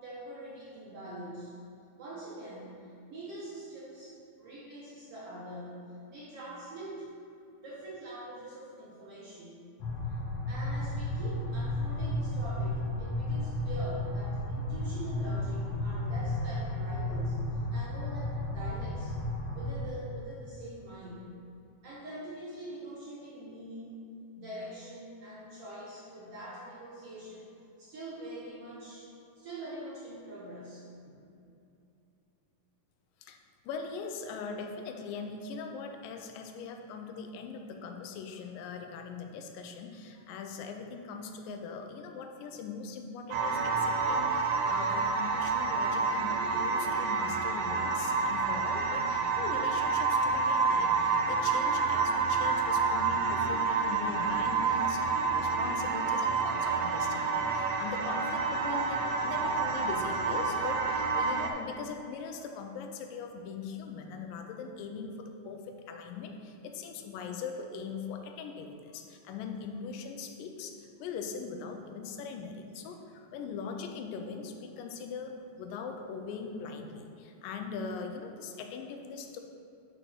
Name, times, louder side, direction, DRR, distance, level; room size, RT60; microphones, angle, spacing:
voice 1, 0.0-1.5 2.0-7.1 7.6-9.7 10.1-10.2 10.5-19.1 19.5-21.3 21.8-24.0 24.4-27.5 27.8-29.1 29.4-31.2 43.3-43.4 53.8-53.9 74.1-74.2, right 1 dB, 65° right, -7 dB, 1.5 m, -44 dB
sound 1, 9.8-19.9, left 1 dB, 75° left, 1.7 m, -33 dB
voice 2, 33.7-79.4, left 5 dB, 90° left, 5 dB, 2.3 m, -41 dB
sound 2, 43.3-61.5, right 4 dB, 85° right, 2.3 m, -29 dB
6.2 x 4.0 x 5.9 m, 2.7 s
omnidirectional pair, 3.9 m